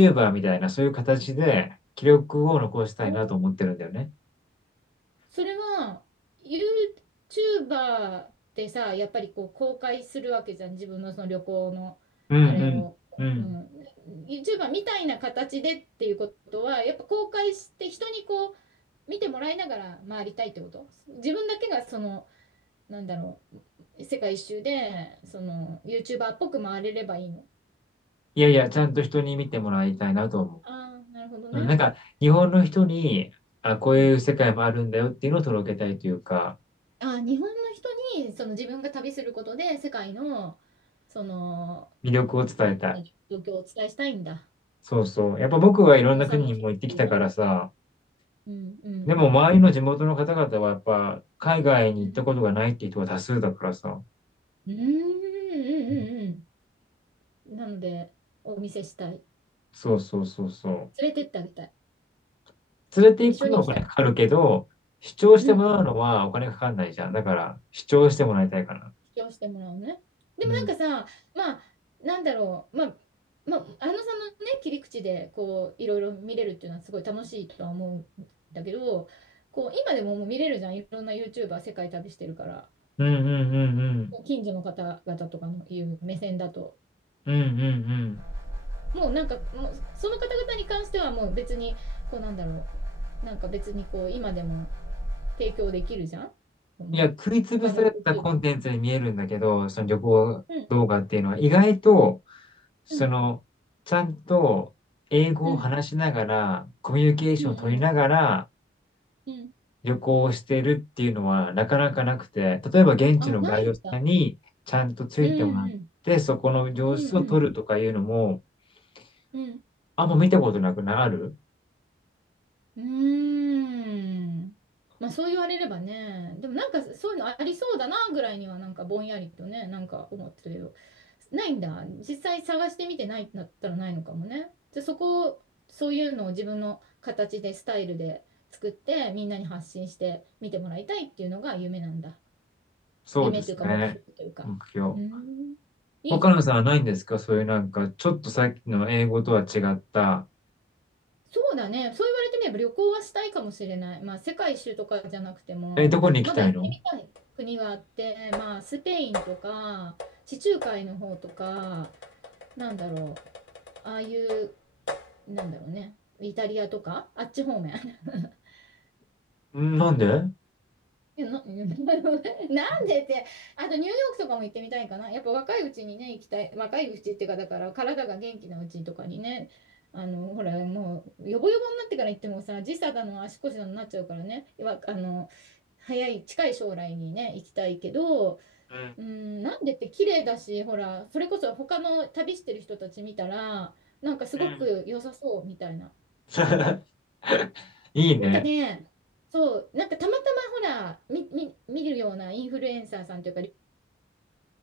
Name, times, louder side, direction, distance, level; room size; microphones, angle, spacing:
voice 1, 0.0-1.7 2.0-4.1 12.3-12.8 13.2-13.5 28.4-30.6 31.5-31.9 32.2-33.3 33.6-36.5 42.0-43.0 44.9-47.7 49.1-54.0 59.8-60.9 62.9-64.6 65.0-68.8 70.5-70.7 83.0-84.1 87.3-88.2 96.9-100.4 100.7-102.2 102.9-103.4 103.9-104.7 105.1-108.4 109.8-114.3 114.7-115.7 116.1-118.4 120.0-121.4 143.1-143.9 144.4-145.0 146.1-150.2 155.8-156.7 169.5-170.3 188.7-188.9 194.4-194.6 196.3-196.8 197.2-197.7 197.9-198.4, left 3 dB, 30° left, 0.6 m, -22 dB
voice 2, 3.0-3.3 5.3-6.0 6.4-6.9 7.3-8.3 8.6-11.9 12.4-18.6 19.1-22.2 22.9-23.6 23.9-27.4 30.6-31.7 33.9-34.1 37.0-40.5 41.1-41.9 42.4-43.0 43.3-44.4 46.1-46.5 46.9-47.1 48.5-49.1 52.0-52.2 54.7-56.4 57.5-58.1 58.4-59.2 61.0-61.7 63.3-63.8 65.4-65.7 69.2-70.0 70.4-71.7 72.0-73.0 73.5-78.3 78.5-82.7 84.1-86.7 88.9-92.6 93.2-94.7 95.4-96.3 96.8-97.1 97.6-98.4 100.5-100.7 102.9-103.2 105.4-105.7 107.4-107.8 109.3-109.5 113.2-114.0 115.2-115.9 116.8-117.4 119.3-119.6 122.8-124.5 125.0-135.4 135.7-138.2 138.6-142.2 143.2-143.9 144.2-144.5 144.9-145.6 146.0-146.5 151.3-156.0 156.2-157.1 157.4-159.9 160.3-161.9 162.6-163.2 163.8-164.5 165.3-165.9 166.2-168.7 171.2-179.6 179.9-185.6 185.8-188.5 189.0-193.7 194.0-195.9 198.2-198.8 199.3-203.5, right 4 dB, 65° right, 0.4 m, -30 dB
sound 1, 88.2-96.0, equal, 15° right, 1.3 m, -34 dB
sound 2, 157.2-157.3 158.3-158.8 159.1-159.6 160.0-160.2 160.6-164.6 164.9-165.6, left 2 dB, 85° left, 0.9 m, -38 dB
3.1 x 2.2 x 2.6 m
head